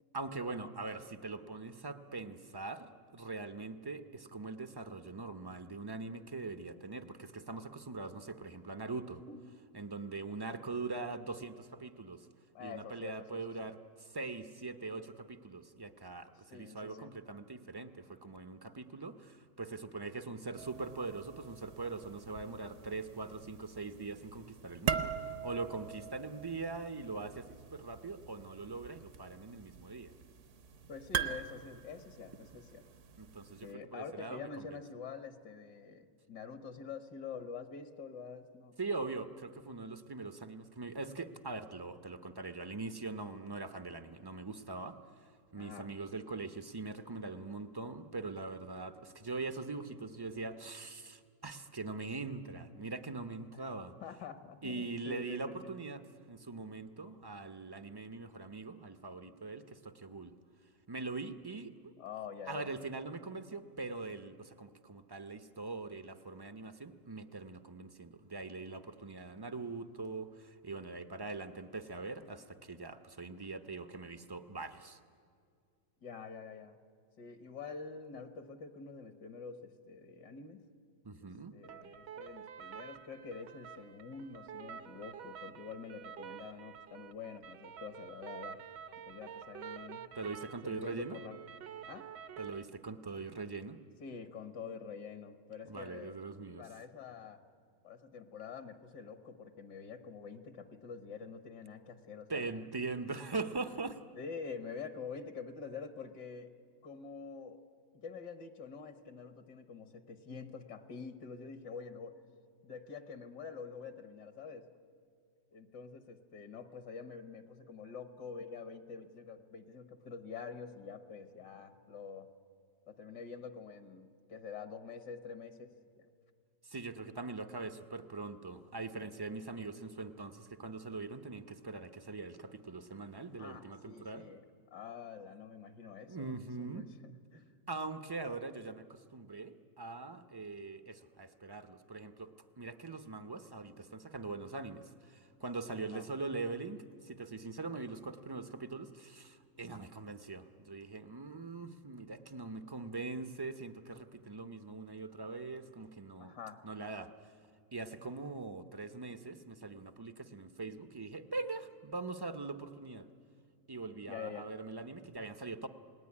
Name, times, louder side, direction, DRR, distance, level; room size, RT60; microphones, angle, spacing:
voice 1, 0.1-9.2 9.7-12.3 12.6-30.1 33.2-34.8 38.8-53.9 54.6-60.3 60.9-61.9 62.5-75.0 81.0-81.6 90.1-91.2 92.4-93.8 95.6-96.7 102.3-104.0 126.6-134.3 136.1-136.9 137.7-142.3 142.6-156.4 156.6-157.1 157.7-163.1 163.7-165.7, right 3 dB, 30° right, 9 dB, 0.4 m, -42 dB
voice 2, 12.5-13.7 16.5-17.1 30.9-32.8 33.6-38.8 45.6-45.9 53.5-53.7 54.0-55.7 62.0-62.7 76.0-76.8 77.2-80.7 81.2-88.6 89.1-90.1 90.6-91.4 91.9-92.1 94.0-96.2 96.6-97.4 97.8-102.7 104.2-106.5 106.8-107.6 107.9-112.2 112.6-114.7 115.5-122.3 122.9-126.1 133.4-134.5 134.7-137.4 145.8-146.1 156.2-156.6 164.0-164.5, left 5 dB, 70° left, 9 dB, 1.8 m, -47 dB
sound 1, 20.6-33.7, right 7 dB, 55° right, 1.0 m, -43 dB
sound 2, 81.6-92.6, right 8 dB, 75° right, 1.5 m, -49 dB
28.0 x 19.0 x 9.8 m, 2.3 s
omnidirectional pair, 1.9 m